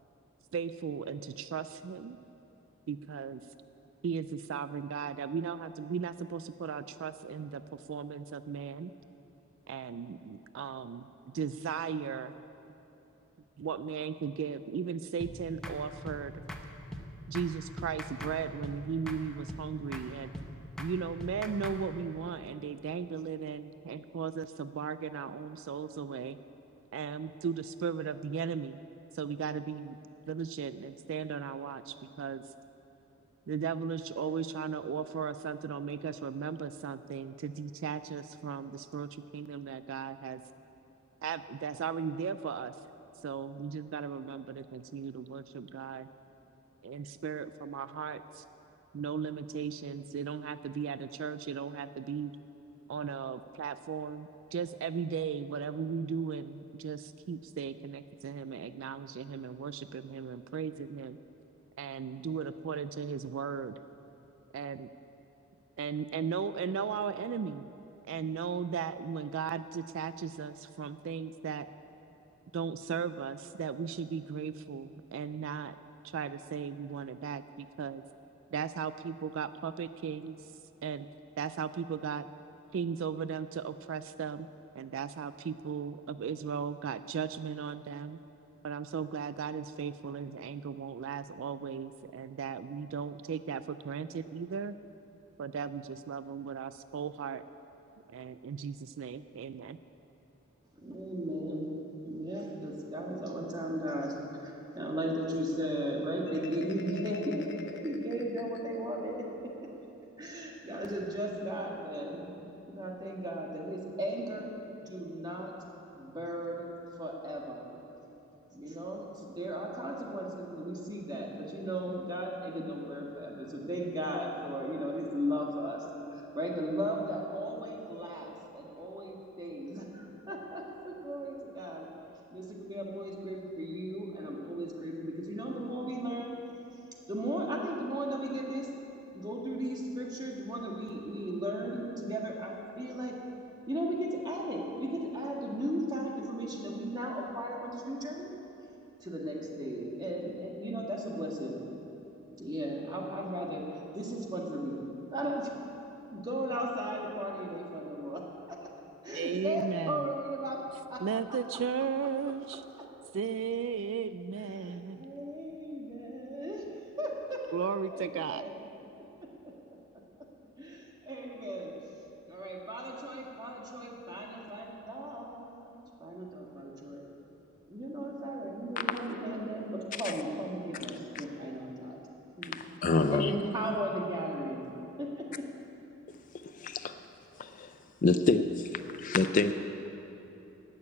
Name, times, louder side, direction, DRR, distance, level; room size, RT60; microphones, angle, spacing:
voice 1, 0.5-2.2 2.9-3.4 4.0-8.9 9.7-12.3 13.6-16.4 17.3-20.3 20.8-26.4 26.9-28.8 29.1-30.0 30.3-32.4 33.5-40.4 41.2-42.8 43.2-46.1 46.8-48.4 48.9-52.3 52.9-61.2 61.8-63.8 64.5-64.9 65.8-67.7 68.1-71.7 72.5-75.8 76.0-78.0 78.5-80.4 80.8-81.1 81.4-82.3 82.7-84.5 84.7-88.2 88.6-94.7 95.4-97.4 98.1-99.8 159.1-160.1 161.0-162.6 163.1-165.1 167.5-168.4, right 6 dB, 70° right, 13 dB, 0.3 m, -36 dB
sound 1, 15.2-15.3 15.6-15.8 16.1-16.2 16.5-16.6 16.9-17.1 17.3-17.5 17.8-18.4 18.6-18.8 19.1-19.2 19.5-19.6 19.9-20.1 20.3-20.5 20.8-20.9 21.2-21.8, equal, 5° left, 0.9 m, -40 dB
voice 2, 100.8-107.3 107.8-109.3 110.2-112.3 112.7-115.5 115.9-116.7 117.0-117.7 118.5-125.8 126.1-131.9 132.3-136.3 137.1-138.7 139.1-143.2 143.7-148.3 149.0-151.6 152.4-155.5 156.1-158.2 158.5-158.7 159.0-160.6 160.9-161.0 164.4-167.4 167.7-168.5 170.6-171.7 172.3-177.0 177.7-182.0 182.4-182.6 183.1-184.7 185.0-185.4, right 1 dB, 20° right, -1 dB, 1.8 m, -36 dB
Marimba xylophone, 106.3-109.0, left 5 dB, 60° left, 0.8 m, -43 dB
voice 3, 182.5-183.3 186.5-187.0 187.4-187.7 188.0-189.5, left 3 dB, 40° left, 10 dB, 0.4 m, -27 dB
15.5 x 6.6 x 9.6 m, 3.0 s
head